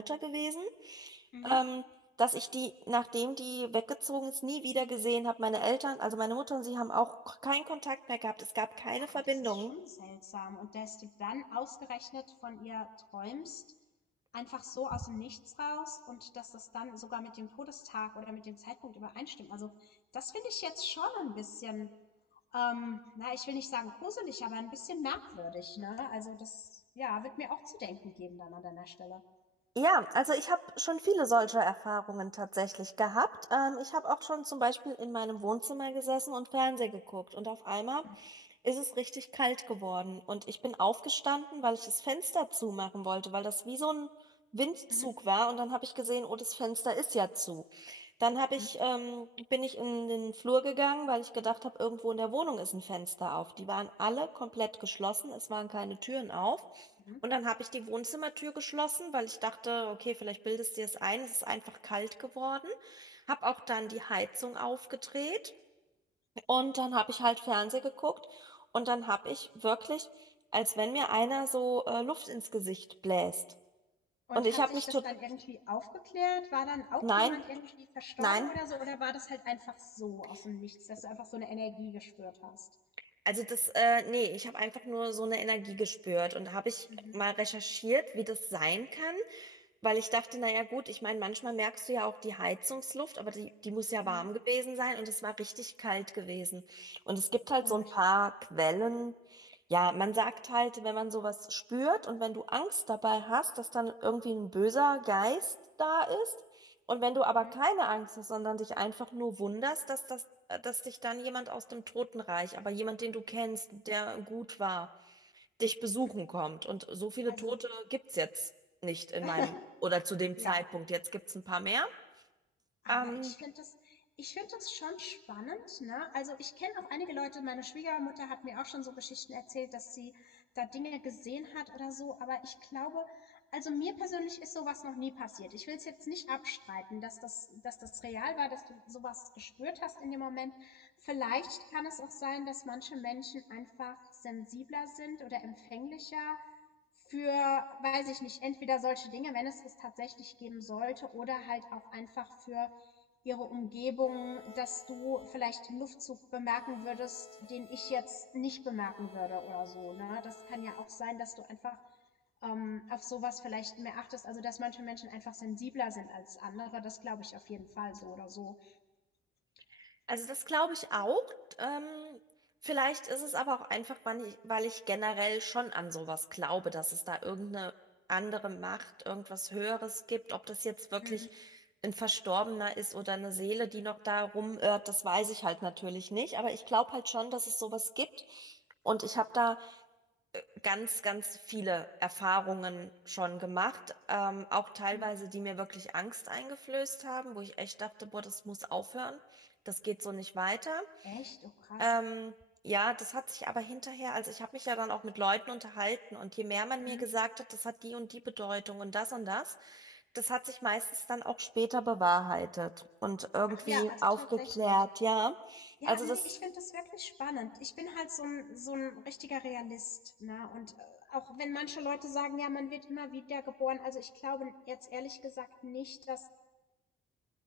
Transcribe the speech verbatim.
Mutter gewesen, Mhm. ähm, dass ich die, nachdem die weggezogen ist, nie wieder gesehen habe. Meine Eltern, also meine Mutter und sie, haben auch k keinen Kontakt mehr gehabt. Es gab keine Ja, das ist Verbindung. schon seltsam. Und dass du dann ausgerechnet von ihr träumst, einfach so aus dem Nichts raus und dass das dann sogar mit dem Todestag oder mit dem Zeitpunkt übereinstimmt. Also das finde ich jetzt schon ein bisschen, ähm, na, ich will nicht sagen gruselig, aber ein bisschen merkwürdig, ne? Also das, ja, wird mir auch zu denken geben dann an deiner Stelle. Ja, also ich habe schon viele solcher Erfahrungen tatsächlich gehabt. Ähm, ich habe auch schon zum Beispiel in meinem Wohnzimmer gesessen und Fernseh geguckt und auf einmal ist es richtig kalt geworden und ich bin aufgestanden, weil ich das Fenster zumachen wollte, weil das wie so ein Mhm. Windzug war und dann habe ich gesehen, oh, das Fenster ist ja zu. Dann habe Mhm. ich, ähm, bin ich in den Flur gegangen, weil ich gedacht habe, irgendwo in der Wohnung ist ein Fenster auf. Die waren alle komplett geschlossen, es waren keine Türen auf. Mhm. Und dann habe ich die Wohnzimmertür geschlossen, weil ich dachte, okay, vielleicht bildest du dir es ein, es ist einfach kalt geworden. Habe auch dann die Heizung aufgedreht und dann habe ich halt Fernseh geguckt und dann habe ich wirklich, als wenn mir einer so äh, Luft ins Gesicht bläst. Und Und ich hat habe sich mich das tot, dann irgendwie aufgeklärt? War dann auch nein, jemand irgendwie verstorben nein, oder so? Oder war das halt einfach so aus dem Nichts, dass du einfach so eine Energie gespürt hast? also das, äh, nee, ich habe einfach nur so eine Energie gespürt und da habe ich Mhm. mal recherchiert, wie das sein kann, weil ich dachte, na ja gut, ich meine, manchmal merkst du ja auch die Heizungsluft, aber die, die muss ja Mhm. warm gewesen sein und es war richtig kalt gewesen. Und es gibt halt so ein Komisch. paar Quellen. Ja, man sagt halt, wenn man sowas spürt und wenn du Angst dabei hast, dass dann irgendwie ein böser Geist da ist. Und wenn du aber Mhm. keine Angst hast, sondern dich einfach nur wunderst, dass das, dass dich dann jemand aus dem Totenreich, aber jemand, den du kennst, der gut war, dich besuchen kommt. Und so viele Also, Tote gibt's jetzt nicht in meinem, oder zu dem ja. Zeitpunkt. Jetzt gibt's ein paar mehr. Aber ich Ähm, finde das, ich finde das schon spannend, ne? Also ich kenne auch einige Leute, meine Schwiegermutter hat mir auch schon so Geschichten erzählt, dass sie da Dinge gesehen hat oder so, aber ich glaube, also mir persönlich ist sowas noch nie passiert. Ich will es jetzt nicht abstreiten, dass das, dass das real war, dass du sowas gespürt hast in dem Moment. Vielleicht kann es auch sein, dass manche Menschen einfach sensibler sind oder empfänglicher für, weiß ich nicht, entweder solche Dinge, wenn es es tatsächlich geben sollte, oder halt auch einfach für ihre Umgebung, dass du vielleicht einen Luftzug bemerken würdest, den ich jetzt nicht bemerken würde oder so. Ne? Das kann ja auch sein, dass du einfach ähm, auf sowas vielleicht mehr achtest. Also dass manche Menschen einfach sensibler sind als andere, das glaube ich auf jeden Fall so oder so. also das glaube ich auch. Ähm, vielleicht ist es aber auch einfach, weil ich, weil ich generell schon an sowas glaube, dass es da irgendeine andere Macht, irgendwas Höheres gibt. Ob das jetzt wirklich Mhm. ein Verstorbener ist oder eine Seele, die noch da rumirrt, das weiß ich halt natürlich nicht. Aber ich glaube halt schon, dass es sowas gibt. Und ich habe da ganz, ganz viele Erfahrungen schon gemacht, ähm, auch Mhm. teilweise, die mir wirklich Angst eingeflößt haben, wo ich echt dachte, boah, das muss aufhören, das geht so nicht weiter. Echt? Oh krass. Ähm, ja, das hat sich aber hinterher, also ich habe mich ja dann auch mit Leuten unterhalten und je mehr man mir Mhm. gesagt hat, das hat die und die Bedeutung und das und das, das hat sich meistens dann auch später bewahrheitet und Ach ja, irgendwie also tatsächlich. aufgeklärt, ja. Ja, Also nee, das, ich finde das wirklich spannend. Ich bin halt so ein, so ein richtiger Realist, ne? Und äh, auch wenn manche Leute sagen, ja, man wird immer wieder geboren, also ich glaube jetzt ehrlich gesagt nicht, dass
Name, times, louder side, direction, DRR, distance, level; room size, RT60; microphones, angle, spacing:
voice 1, 0.0-1.8 2.2-9.7 29.8-44.1 44.5-56.9 57.2-65.4 66.5-73.4 74.3-75.0 77.0-77.4 78.2-78.5 83.2-86.9 87.1-105.5 105.8-110.2 110.5-118.5 118.8-119.5 119.8-121.9 122.9-123.3 169.8-171.2 171.6-172.2 172.6-177.7 178.1-188.6 188.8-189.8 190.3-193.8 194.1-201.3 201.8-202.3 202.6-212.7 213.0-216.2, right 2 dB, 20° right, 11 dB, 1.0 m, -34 dB
voice 2, 9.4-13.6 14.3-21.9 22.5-29.2 44.9-45.1 48.6-48.7 57.1-57.2 74.3-82.6 86.9-87.2 94.0-94.3 97.6-97.8 107.4-107.5 117.3-117.5 119.2-119.6 120.4-120.6 122.8-144.0 144.2-146.4 147.1-152.7 153.2-161.8 162.4-168.7 181.0-181.3 194.9-195.0 201.0-201.8 206.8-207.0 213.5-214.7 215.8-226.3, left 8 dB, 55° left, 5 dB, 1.8 m, -40 dB
sound 1, 154.0-156.2 156.5-160.9, left 4 dB, 30° left, 1.8 m, -55 dB
23.0 x 23.0 x 9.9 m, 1.1 s
cardioid pair, 90°, 20 cm